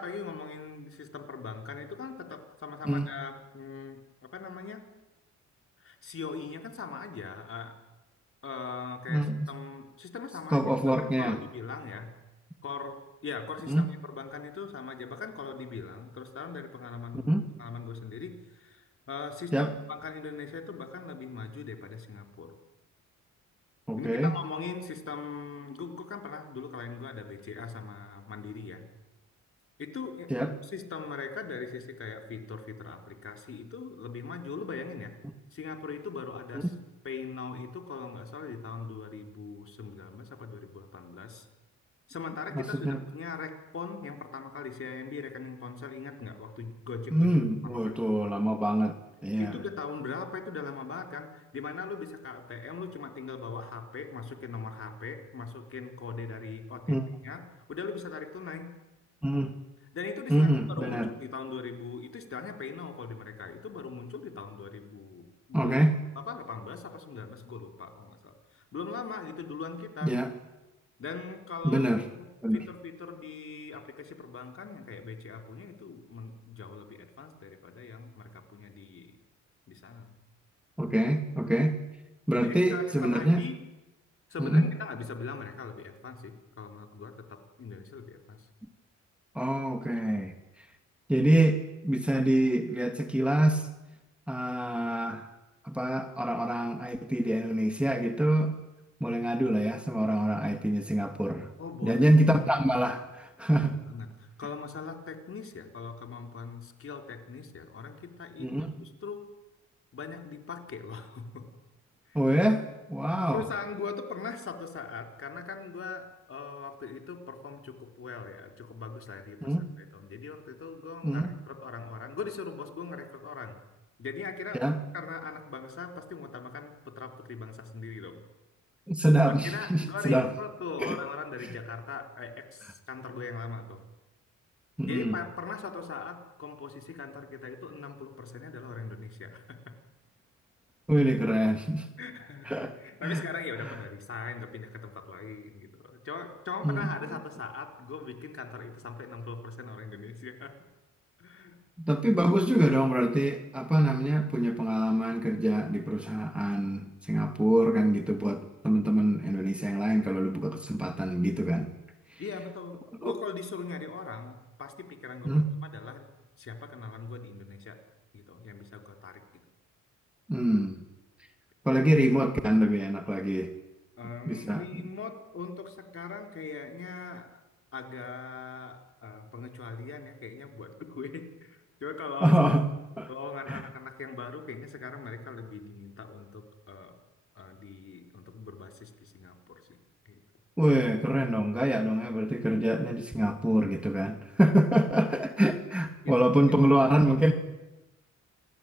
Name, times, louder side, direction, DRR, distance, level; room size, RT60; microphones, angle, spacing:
voice 1, 0.0-4.9 5.8-7.7 8.4-10.7 11.0-12.1 12.6-17.3 17.6-22.6 24.0-28.8 29.8-30.3 30.6-35.2 35.5-36.7 37.0-41.5 42.1-47.3 47.6-48.3 49.4-58.8 59.9-65.7 66.3-70.1 71.0-71.9 72.2-72.3 72.5-79.1 79.7-80.1 82.4-83.6 84.3-88.5 101.6-102.1 103.5-109.2 109.9-111.5 112.1-112.2 113.3-123.6 124.0-124.6 124.9-128.2 129.4-133.8 134.8-139.7 142.0-150.5 151.2-151.6 162.2-165.4 165.7-166.1 166.4-167.8 168.1-169.4 174.0-177.4 177.7-182.3 183.1-187.0 187.4-189.8 190.1-190.2 196.0-196.2 196.5-196.7, left 5 dB, 45° left, 5 dB, 4.2 m, -40 dB
voice 2, 9.1-9.5 10.5-11.4 13.7-13.8 17.3-17.4 19.5-19.7 23.9-24.4 30.3-30.5 36.5-36.6 42.5-43.0 47.1-49.5 56.9-57.0 59.2-59.5 60.3-61.1 65.5-66.0 70.0-70.3 71.6-72.0 72.4-72.7 80.8-81.8 82.3-83.4 84.4-84.7 89.3-90.3 91.1-93.7 94.3-95.3 95.6-98.6 99.0-101.5 101.8-103.8 108.4-108.7 112.1-112.6 112.9-113.4 119.4-119.7 121.0-121.3 124.5-124.8 128.9-130.3 130.8-131.0 134.8-135.2 140.9-141.9 142.5-142.7 143.0-143.2 143.6-143.7 146.6-146.9 151.8-161.7 163.0-163.1 165.2-165.5 170.3-170.8 171.6-173.5 174.3-174.8 182.2-182.6 183.0-183.1 183.5-183.6 190.6-197.3, right 1 dB, 5° right, 6 dB, 2.7 m, -26 dB
28.0 x 19.5 x 9.2 m, 1.0 s
cardioid pair, 90°, 30 cm